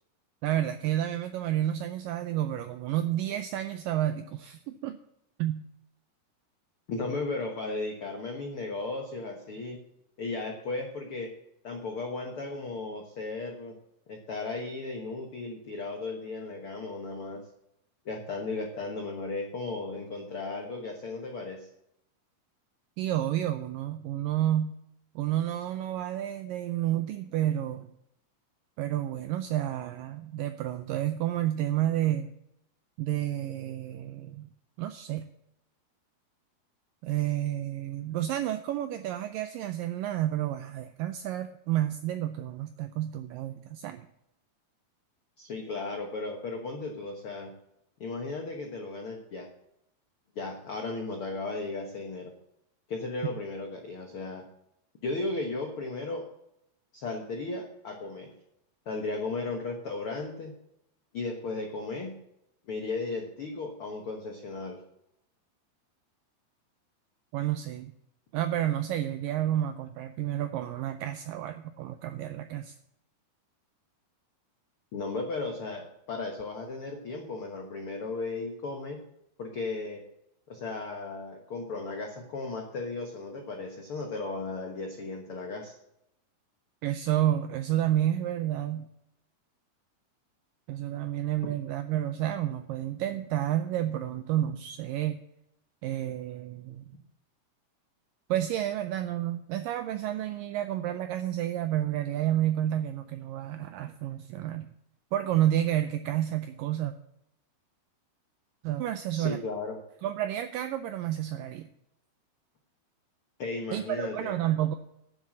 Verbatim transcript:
La verdad es que yo también me tomaría unos años sabáticos, pero como unos diez años sabáticos. No me, pero para dedicarme a mis negocios, así, y ya después, porque tampoco aguanta como ser, estar ahí de inútil, tirado todo el día en la cama, o nada más gastando y gastando. Mejor es como encontrar algo que hacer, ¿no te parece? Y obvio, uno, uno, uno no, no va de, de inútil, pero, pero bueno, o sea, de pronto es como el tema de, de, no sé. Eh, o sea, no es como que te vas a quedar sin hacer nada, pero vas a descansar más de lo que uno está acostumbrado a descansar. Sí, claro, pero, pero ponte tú, o sea, imagínate que te lo ganas ya, ya, ahora mismo te acaba de llegar ese dinero. ¿Qué sería lo primero que harías? O sea, yo digo que yo primero saldría a comer, saldría a comer a un restaurante y después de comer me iría directico a un concesionario. Bueno, sí. Ah, pero no sé, yo iría como a comprar primero como una casa o algo, como cambiar la casa. No, hombre, pero o sea, para eso vas a tener tiempo, mejor primero ve y come, porque, o sea, comprar una casa es como más tedioso, ¿no te parece? Eso no te lo van a dar el día siguiente a la casa. Eso, eso también es verdad. Eso también es verdad, pero o sea, uno puede intentar de pronto, no sé. eh, pues sí, es verdad, no, no. No estaba pensando en ir a comprar la casa enseguida, pero en realidad ya me di cuenta que no, que no va a, a funcionar. Porque uno tiene que ver qué casa, qué cosa. Me Sí, asesoraría. claro. Compraría el carro, pero me asesoraría. E Y pero bueno, imagínate. tampoco.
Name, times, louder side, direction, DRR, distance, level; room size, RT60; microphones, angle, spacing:
voice 1, 0.4-5.0 5.4-5.6 23.0-24.7 25.2-27.9 28.8-32.3 33.0-34.5 34.8-35.3 37.0-44.1 67.3-67.9 68.3-72.7 86.8-88.9 90.7-95.2 95.8-97.0 98.3-104.7 105.1-106.9 108.6-109.4 110.0-111.7 113.7-114.7, right 12 dB, 85° right, 9 dB, 1.9 m, -30 dB
voice 2, 6.9-9.8 10.2-11.3 11.6-13.7 14.1-17.4 18.0-21.7 45.4-47.5 48.0-49.5 50.3-52.3 52.9-54.4 55.0-56.3 56.9-58.3 58.8-60.5 61.1-62.1 62.7-64.8 74.9-79.0 79.4-80.0 80.5-85.7 109.1-109.8 113.4-114.4, left 3 dB, 80° left, 2 dB, 1.2 m, -35 dB
10.5 x 7.3 x 7.6 m, 0.80 s
omnidirectional pair, 4.5 m